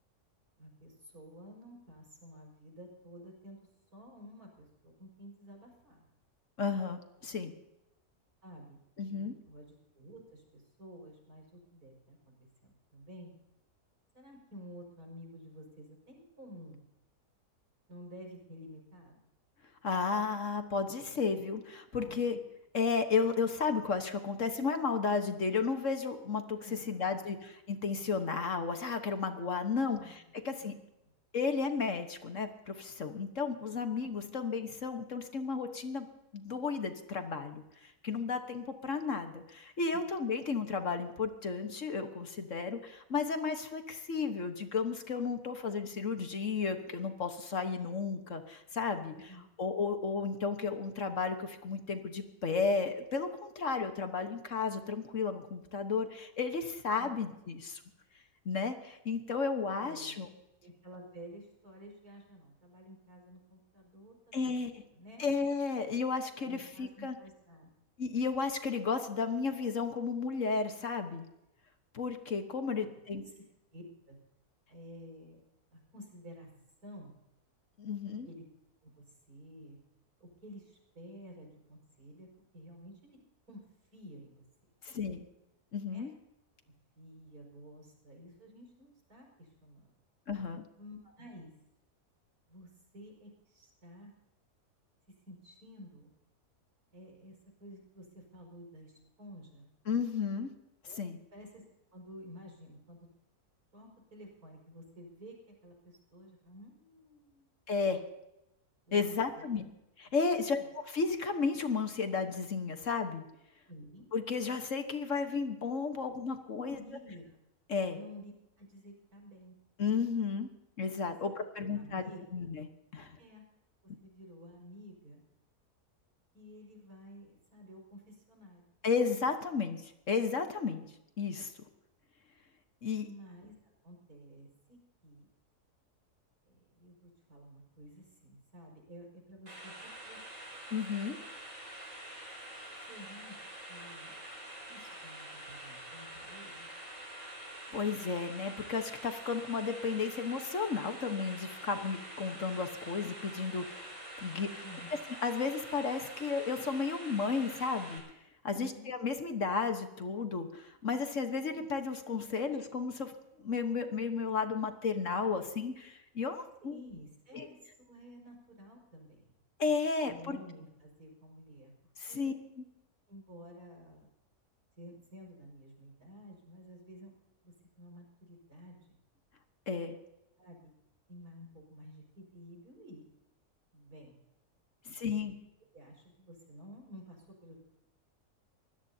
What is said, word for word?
A pessoa não passa uma vida toda tendo só uma pessoa com quem desabafar. Aham, sim. Sabe, que Uhum. pode ter outras pessoas, mas o que deve estar acontecendo também, será que um outro amigo de vocês até em comum não deve ter limitado? Ah, pode ser, viu. Porque, eh, eu eu sabe o que eu acho que acontece? Não é maldade dele, eu não vejo uma Hã. toxicidade intencional, assim: "Ah, eu quero magoar", não. É que assim, ele é médico, né, profissão, então os amigos também são, então eles têm uma rotina doida de trabalho, que não dá tempo pra nada. E eu também tenho um trabalho importante, eu considero, mas é mais flexível, digamos que eu não tô fazendo cirurgia, que eu não posso sair nunca, sabe. Uhum. Ou ou ou então que é um trabalho que eu fico muito tempo de pé, pelo contrário, eu trabalho em casa, tranquila, no computador, ele sabe Uhum. disso, né. Então eu É, acho tem aquela velha história de: "Ah, já não, trabalho em casa no computador, tá tranquila", É, né. é, e eu acho que Chega ele em casa não fica faz nada. e e eu acho que ele gosta da minha visão como mulher, sabe. Porque como ele Olha, tem esse eh, a consideração que Uhum. ele tem por você, o que ele espera de conselho, é porque realmente ele confia em você, Sim. né. Uhum. Confia, gosta, isso a gente não está questionando. Aham. Mas você é que está se sentindo, eh, essa coisa que você falou da esponja, Uhum. né, Sim. parece assim, quando imagina, quando toca o telefone, que você vê que aquela pessoa já fala: "Hum". É, Já exatamente. tem É, já isso. fisicamente uma ansiedadezinha, sabe. Sim. Porque já sei que vai vir bomba, alguma É um coisa ligue, é É. um ligue pra dizer que tá bem. Uhum. Exato, ou Você pra virou perguntar de mim, amiga né. é, você virou a amiga que ele vai, sabe, é o confessionário. Exatamente, exatamente, isso. E Mas acontece que eh, eu vou te falar uma coisa assim, sabe, é é pra você porque Uhum. será que isso que ele tá fazendo bem pra ele? Pois é, né, porque acho que tá ficando com uma dependência emocional também, de ficar me contando as coisas e pedindo gui porque Uhum. assim, às vezes parece que eu sou meio mãe, sabe. A gente tem a Uhum. mesma idade e tudo, mas assim, às vezes ele pede uns conselhos como se eu meio meu meio meu lado maternal, assim, e eu não Sim, isso é isso é natural também, da É, porque mãe fazer com a mulher, porque Sim. embora sen sendo da mesma idade, mas às vezes é um você tem uma maturidade É. sabe, tem mais um pouco mais de equilíbrio e, bem, Sim. ele acha que você não não passou pelo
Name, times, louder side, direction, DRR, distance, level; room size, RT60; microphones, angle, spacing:
voice 1, 0.6-6.0 8.4-8.8 9.1-12.2 12.6-13.4 14.1-16.8 17.9-19.3 22.0-22.2 26.6-27.3 29.8-30.1 30.6-30.7 31.0-31.1 34.2-34.3 39.9-40.0 49.2-49.5 56.9-57.2 59.8-60.2 60.6-65.2 66.4-67.7 72.6-73.4 73.7-74.2 74.7-75.4 75.7-76.5 76.8-77.1 78.3-78.4 79.0-79.8 80.2-83.2 83.5-83.6 83.9-84.3 85.9-86.1 87.0-89.9 90.8-91.5 92.5-94.1 95.1-96.1 96.9-99.7 100.8-101.0 101.3-101.6 101.9-103.1 103.7-107.5 108.9-109.7 110.5-110.7 113.7-114.1 116.1-116.2 116.7-117.4 117.9-118.3 118.6-119.6 121.3-122.5 123.2-123.4 123.8-125.2 126.3-128.6 133.0-133.5 133.8-135.3 136.4-140.4 142.9-143.4 143.7-144.2 144.7-146.7 154.6-155.0 158.6-158.9 166.6-169.3 170.1-171.7 172.1-172.4 173.1-174.1 174.8-177.1 177.4-179.0 180.4-180.7 181.1-183.1 183.7-184.1 185.0-185.3 185.7-187.6, equal, 75° right, 1 dB, 6.0 m, -52 dB
voice 2, 6.6-7.5 9.0-9.3 19.8-22.4 22.7-26.6 26.9-30.0 30.4-30.7 31.3-36.1 36.3-49.1 49.6-57.8 58.4-60.3 64.3-64.7 65.2-67.1 68.0-71.3 71.9-73.2 77.8-78.3 84.8-85.2 85.7-86.1 90.3-90.6 99.9-100.5 101.0-101.2 107.7-108.0 108.9-109.6 110.1-110.6 110.9-113.2 114.1-116.8 117.7-118.0 119.8-120.5 120.8-122.0 122.3-122.7 122.9-123.2 128.8-130.8 131.2-131.5 132.8-133.1 140.7-141.2 147.7-154.6 155.2-158.0 158.4-166.8 167.3-167.5 169.6-170.4 172.0-172.3 179.7-180.0 184.9-185.3, left 5 dB, 55° left, 7 dB, 1.6 m, -33 dB
sound 1, 139.5-158.0, right 1 dB, 55° right, 5.0 m, -46 dB
24.0 x 16.5 x 2.8 m, 0.88 s
omnidirectional pair, 1.6 m